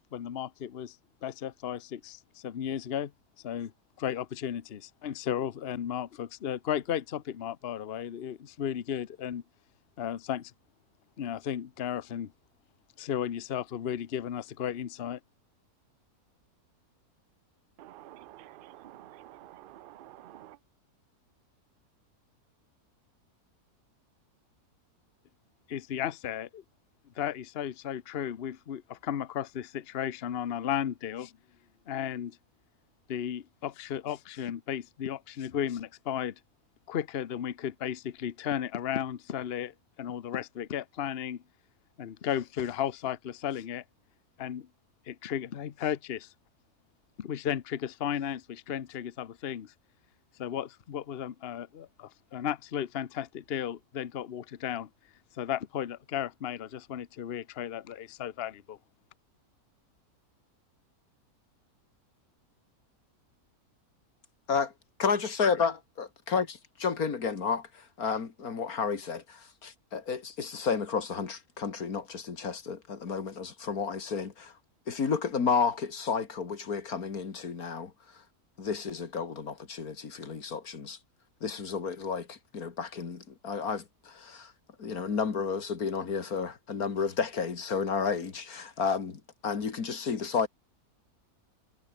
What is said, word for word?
when the market was better five, six, seven years ago. So great opportunities. Thanks, Cyril and Mark. For uh, great, great topic, Mark. By the way, it's really good. And uh, thanks. You know, I think Gareth and Cyril and yourself have really given us a great insight. Is the asset. That is so so true. We've we, I've come across this situation on a land deal, and the option option base the option agreement expired quicker than we could basically turn it around, sell it, and all the rest of it. Get planning, and go through the whole cycle of selling it, and it triggered a purchase, which then triggers finance, which then triggers other things. So what's what was a, a, a, an absolute fantastic deal then got watered down. So that point that Gareth made, I just wanted to reiterate that that is so valuable. Uh, can I just say about? Can I just jump in again, Mark? Um, and what Harry said, it's it's the same across the country, not just in Chester at the moment, as from what I've seen. If you look at the market cycle which we're coming into now, this is a golden opportunity for lease options. This was what it was like, you know, back in I, I've. You know, a number of us have been on here for a number of decades, so in our age, um, and you can just see the cycle.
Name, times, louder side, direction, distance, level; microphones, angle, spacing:
voice 1, 0.1-1.0 1.2-3.1 3.4-3.7 4.0-9.4 10.0-10.5 11.2-12.3 13.0-15.2 25.7-26.6 27.2-31.3 31.9-32.4 33.1-36.3 36.9-41.4 42.0-43.8 44.4-44.7 45.1-46.3 47.2-49.7 50.4-54.9 55.3-58.8, left 9 dB, 45° left, 1.0 m, -34 dB
voice 2, 17.8-20.6, right 13 dB, 65° right, 0.5 m, -50 dB
voice 3, 65.0-66.5 66.8-74.5 74.9-78.2 78.6-81.0 81.4-84.5 84.8-90.5, left 5 dB, 70° left, 2.5 m, -31 dB
omnidirectional pair, 1.6 m